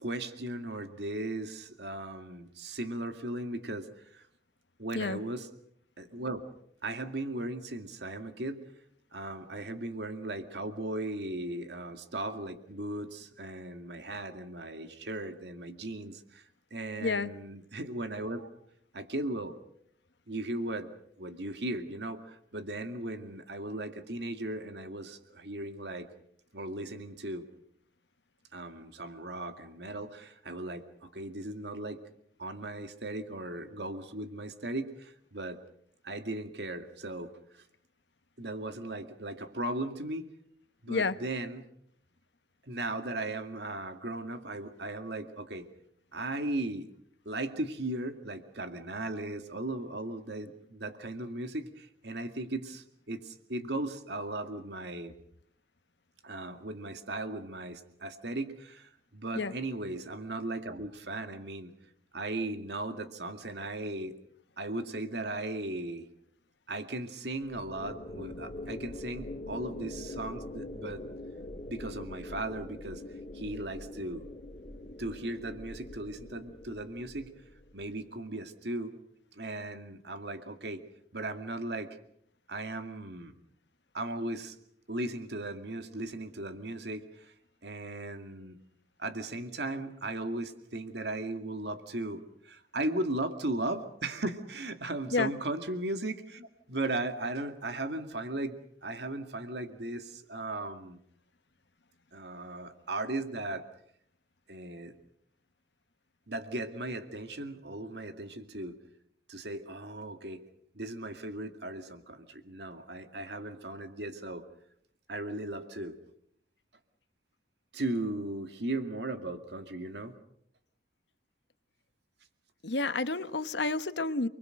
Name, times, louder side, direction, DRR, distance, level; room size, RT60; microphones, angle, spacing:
voice 1, 0.0-4.2 4.8-5.5 6.0-6.4 6.8-8.6 9.1-16.4 16.7-18.5 18.9-19.6 20.3-20.9 21.2-26.1 26.5-27.4 28.5-32.0 32.4-35.6 36.0-37.6 38.4-40.3 40.8-41.6 42.7-45.7 46.1-46.9 47.3-55.1 56.2-61.7 62.1-64.2 64.6-66.1 66.7-71.0 71.7-73.0 73.3-74.2 75.0-77.3 77.7-78.9 79.3-80.8 81.1-82.0 82.5-83.3 83.9-84.6 84.9-87.3 87.6-88.6 89.0-101.0 102.1-103.7 104.5-104.9 106.3-108.8 109.3-110.4 110.7-114.5 115.1-116.0 117.7-120.1, right 2 dB, 70° right, 8 dB, 2.2 m, -37 dB
sound 1, 67.4-77.9, left 1 dB, 35° left, 2.3 m, -43 dB
voice 2, 122.6-124.3, left 3 dB, 75° left, 12 dB, 1.2 m, -30 dB
29.0 x 21.0 x 6.6 m, 0.70 s
head